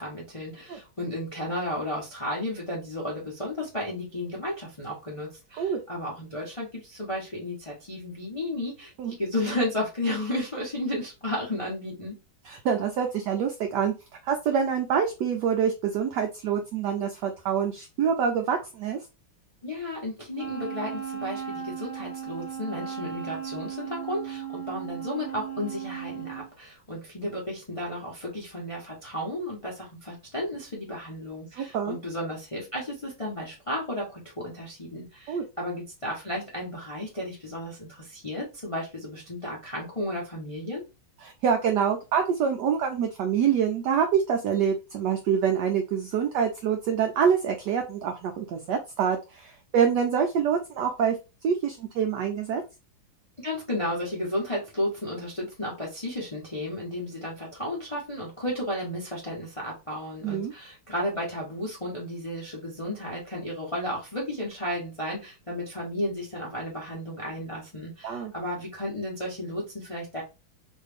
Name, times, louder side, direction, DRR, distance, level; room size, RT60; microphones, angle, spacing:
voice 1, 0.0-8.9 9.2-12.1 19.6-40.8 53.4-70.2, left 1 dB, 35° left, -3 dB, 0.5 m, -33 dB
voice 2, 12.4-13.9 14.2-19.0 31.6-32.0 35.3-35.4 41.2-51.2 51.4-52.6 60.2-60.5 68.0-68.3, right 7 dB, 75° right, 3 dB, 1.0 m, -26 dB
Wind instrument woodwind instrument, 20.4-26.5, right 8 dB, 35° right, 0.7 m, -36 dB
3.1 x 2.6 x 3.3 m, 0.27 s
omnidirectional pair, 2.2 m